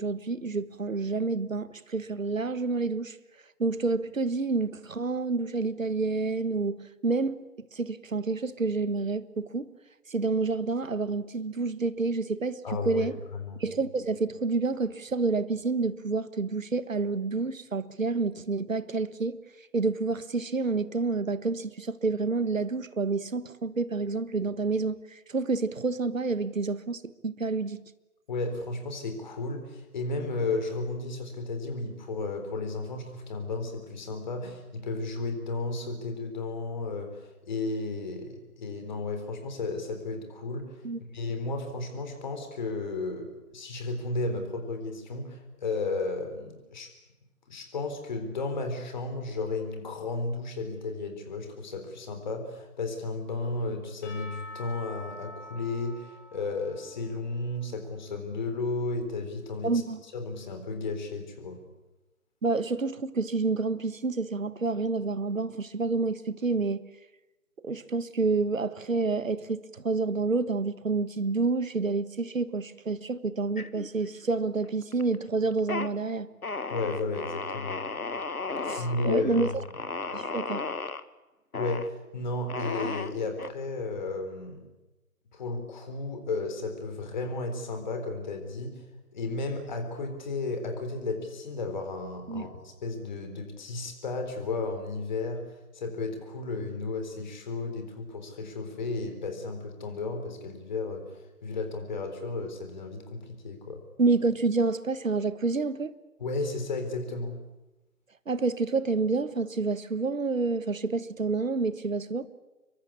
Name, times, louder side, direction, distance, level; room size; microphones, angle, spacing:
voice 1, 0.0-3.2 3.6-7.4 7.7-9.7 10.1-13.2 13.6-19.4 19.7-27.8 40.8-41.0 59.6-60.0 62.4-66.9 67.6-76.3 78.6-79.5 80.1-80.6 92.3-92.5 104.0-105.9 108.3-112.3, right 3 dB, 55° right, 1.4 m, -28 dB
voice 2, 12.6-13.6 28.3-40.7 41.1-46.9 47.5-59.8 60.1-61.6 76.7-77.8 78.5-79.5 81.5-84.6 85.3-88.9 89.1-95.4 95.7-101.1 101.4-103.8 106.2-107.4, left 3 dB, 30° left, 3.9 m, -33 dB
Percussion / Church bell, 54.0-57.9, left 1 dB, 15° left, 2.8 m, -46 dB
sound 1, 73.6-74.3 74.6-75.2 75.5-75.9 76.4-81.0 81.5-81.9 82.5-83.5, left 4 dB, 70° left, 1.5 m, -35 dB
27.0 x 23.0 x 8.4 m
figure-of-eight pair, 150°, 46 cm